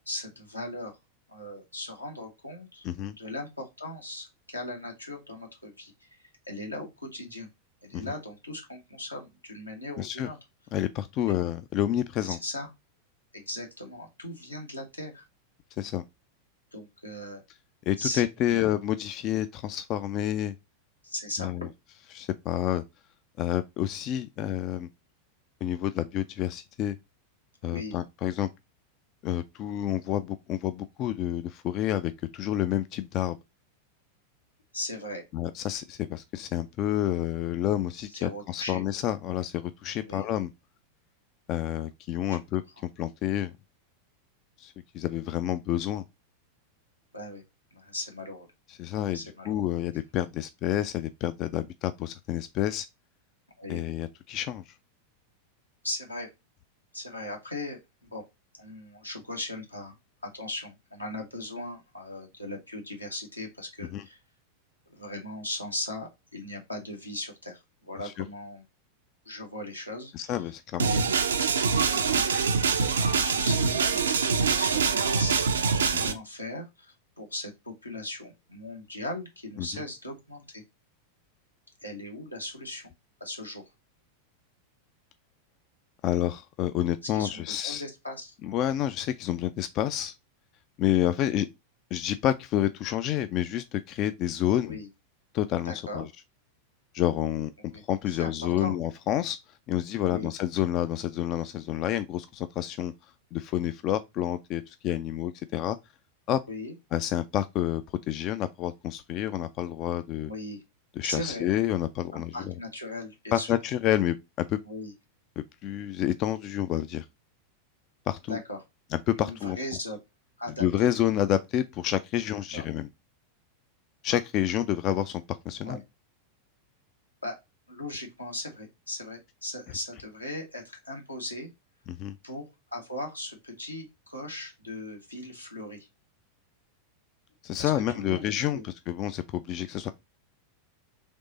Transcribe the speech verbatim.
cette valeur, heu, se rendre compte Mmh mh. de l'importance qu'a la nature dans notre vie. Elle est là au quotidien, elle est Mmh mh. là dans tout ce qu'on consomme d'une manière Bien ou d'une sûr, autre elle est partout, et heu, elle est c'est omniprésente. ça, exactement, tout vient de la terre. C'est ça. Donc heu, Et tout a c'est été, heu, modifié, transformé, c'est ça. heu, je sais pas, heu heu, aussi, hem, au niveau de la biodiversité, heu, Oui, par par exemple, heu, tout on voit beaucoup on voit beaucoup de de forêts avec, heu, toujours le même type d'arbre. c'est vrai, Heu, ça c'est c'est parce que c'est un peu, heu, l'homme aussi qui c'est a transformé retouché. ça. Voilà, c'est retouché par Oui, l'homme, heu, qui ont un je peu qui ont comprends. planté ce qu'ils avaient vraiment besoin. Bah oui, ouais, c'est malheureux, C'est ça et du c'est coup, malheureux. heu, il y a des pertes d'espèces, il y a des pertes d'ha d'habitat pour certaines espèces et Oui, il y a tout qui change. c'est vrai, c'est vrai. Après, bon, on je cautionne pas, attention, on en a besoin, heu, de la biodiversité parce que Mmh mh. vraiment sans ça, il n'y a pas de vie sur terre. Bien Voilà sûr. comment je vois les choses. C'est ça, beh, c'est clairement ça. Tout ce qui est biodiversité sur terre, c'est un enfer pour cette population mondiale qui ne Mmh mh. cesse d'augmenter. Elle est où la solution à ce jour? Alors, heu, Parce honnêtement, qu'ils ont je besoin s d'espace. ouais, non, je sais qu'ils ont besoin d'espace, mais en fait, et je dis pas qu'il faudrait tout changer, mais juste créer des zones Oui, totalement d'accord, sauvages. Genre on on oui, prend c'est plusieurs zones important. en France et on se dit: «Voilà, dans Oui, cette zone-là, dans cette zone-là, dans cette zone-là, il y a une grosse concentration de faune et flore, plantes et tout ce qui est animaux et cetera. Hop, oui, bah, c'est un parc, heu, protégé, on n'a pas le droit de construire, on n'a pas le droit de oui, de c'est vrai. chasser, on n'a pas le Un on a juste parc voilà. naturel, bien Parc sûr. naturel, mais un peu Oui, peu plus étendu, on va dire, partout, d'accord. un peu Une partout en vraie France. zone De vraies adaptée. zones adaptées pour chaque région, je D'accord. dirais même. Chaque région devrait avoir son parc national. Ouais, bah, logiquement, c'est vrai, c'est vrai. Ça ça devrait être imposé Mmh mh. pour avoir ce petit coche de ville fleurie. C'est Parce ça, que même tout le de monde région, veut parce que bon, c'est pas obligé que ce soit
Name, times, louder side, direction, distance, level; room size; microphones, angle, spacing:
voice 1, 0.1-1.0 1.3-2.9 3.2-6.1 6.4-7.5 7.8-10.4 11.2-11.3 12.2-12.7 13.3-15.2 16.7-17.4 18.0-18.6 21.0-21.7 27.7-28.0 34.7-35.2 38.1-38.8 40.0-40.3 47.1-47.4 47.7-48.5 49.1-49.5 53.6-53.8 55.8-56.3 56.9-58.2 58.6-60.0 60.3-64.2 64.9-68.6 69.2-70.3 70.8-71.0 71.7-72.5 72.7-80.6 81.8-82.9 83.2-83.6 87.1-88.3 94.5-94.9 95.6-96.0 97.7-98.8 100.1-100.3 106.5-106.7 110.3-110.6 111.0-111.5 112.1-113.5 114.6-114.9 118.3-118.6 119.2-120.0 120.4-120.9 122.5-122.6 125.6-125.8 127.2-127.4 127.7-131.5 132.2-135.9 137.6-138.6, left 1 dB, 85° left, 1.2 m, -38 dB
voice 2, 2.8-3.1 10.0-10.3 10.7-12.4 15.8-16.0 17.9-20.5 21.4-21.7 22.1-22.8 23.4-24.9 25.6-27.0 27.6-28.5 29.2-33.4 35.3-40.5 41.5-42.6 43.0-43.5 44.6-46.0 48.7-49.2 49.5-52.9 53.7-54.6 63.9-64.0 68.0-68.2 70.1-71.0 75.9-76.2 79.6-79.8 86.0-87.8 88.4-90.1 90.8-91.5 91.9-94.8 95.3-96.1 96.9-99.4 99.7-102.9 103.3-105.8 106.3-106.4 106.9-107.8 108.1-110.3 111.0-112.5 113.3-114.6 115.4-117.1 118.1-118.4 118.9-119.6 120.6-122.9 124.0-125.8 131.9-132.2 137.4-139.9, left 12 dB, 35° left, 0.3 m, -29 dB
sound 1, 70.8-76.1, right 5 dB, 70° right, 0.5 m, -24 dB
3.5 x 3.2 x 3.9 m
figure-of-eight pair, 90°, 0 cm